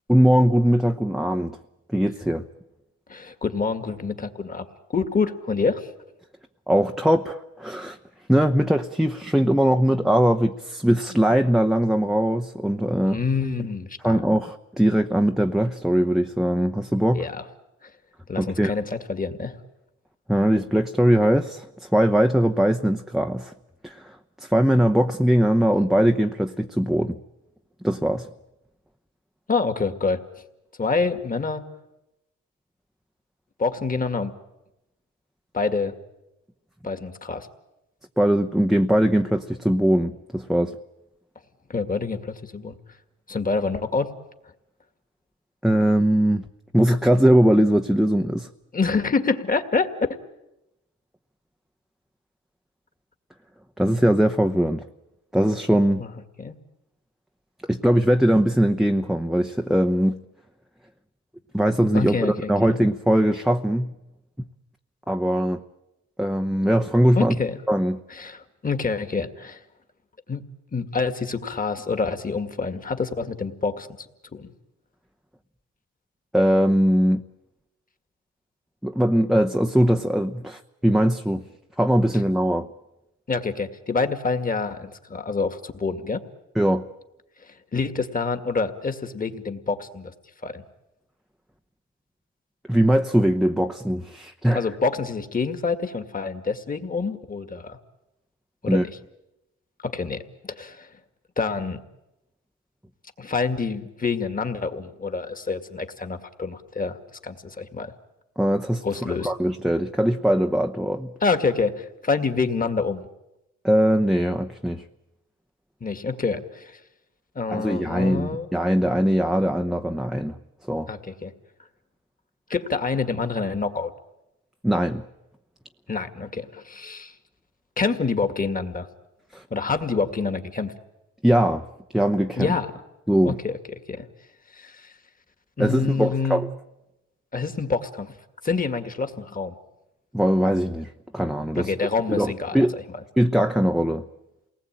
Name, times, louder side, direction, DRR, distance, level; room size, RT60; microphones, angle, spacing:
voice 1, 0.1-1.6 1.9-2.4 6.7-8.0 8.3-13.2 14.0-17.3 18.4-18.7 20.3-23.5 23.8-27.2 27.8-28.3 38.2-40.7 45.6-46.5 46.7-48.5 53.8-54.8 55.3-56.0 57.7-60.2 61.5-63.9 65.1-65.6 66.2-67.4 67.7-68.0 76.3-77.2 78.8-81.4 81.8-82.7 86.5-86.9 92.7-94.7 98.7-98.8 108.4-111.1 113.6-114.8 117.5-120.4 120.7-120.9 124.6-125.0 129.3-129.4 131.2-131.7 131.9-132.5 133.1-133.4 135.6-136.5 140.1-141.7 142.1-142.8 143.2-144.0, equal, ahead, 4 dB, 0.9 m, -21 dB
voice 2, 3.1-4.6 4.9-5.9 13.0-14.2 17.2-17.4 17.8-17.9 18.3-19.6 29.5-30.2 30.8-31.6 33.6-34.3 35.5-35.9 36.8-37.5 41.7-42.8 43.3-44.1 48.7-49.9 56.0-56.1 56.4-56.5 61.9-62.5 67.2-67.6 68.1-69.6 70.3-70.4 70.7-74.5 83.3-86.2 87.7-90.1 90.4-90.6 94.5-97.8 98.6-98.9 99.8-100.2 100.5-100.9 101.4-101.8 103.2-107.0 107.2-107.9 108.8-109.3 111.2-113.1 115.8-116.8 117.4-118.5 120.9-121.3 122.5-123.9 125.9-127.1 127.8-128.9 129.5-130.7 132.4-132.7 133.2-133.5 133.9-134.1 134.5-134.9 135.6-136.4 137.3-138.1 138.4-139.6 141.5-142.6, left 4 dB, 30° left, 9 dB, 2.1 m, -27 dB
28.0 x 19.5 x 8.9 m, 0.94 s
cardioid pair, 90°, 30 cm